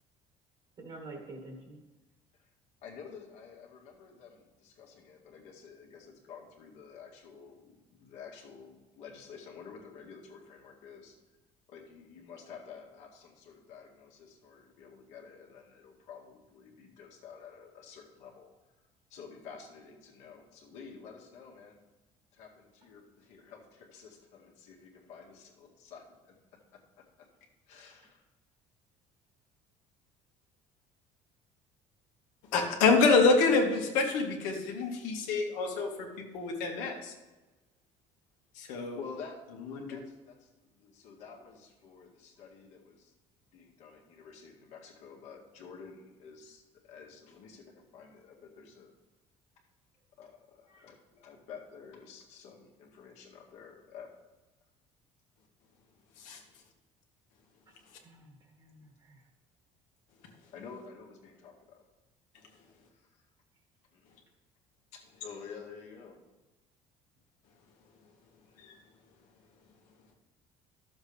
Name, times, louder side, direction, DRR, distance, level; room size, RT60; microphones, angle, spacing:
voice 1, 0.8-1.8 50.7-50.9 58.0-58.9, right 2 dB, 35° right, 1 dB, 1.4 m, -47 dB
voice 2, 2.8-4.4 4.6-11.1 11.7-18.5 19.1-21.8 22.4-23.0 23.3-26.0 27.7-28.1 38.9-40.3 40.8-43.0 43.5-46.6 46.9-47.6 47.9-48.9 50.2-50.3 50.8-50.9 51.2-54.1 60.5-61.5 64.9-66.2, left 6 dB, 65° left, -1 dB, 2.0 m, -50 dB
voice 3, 32.5-35.9 36.3-37.1 38.6-39.0 39.5-40.0 56.2-56.4 68.6-68.7, left 4 dB, 85° left, 0 dB, 1.8 m, -26 dB
12.5 x 7.1 x 3.4 m, 1.1 s
cardioid pair, 170°, 13 cm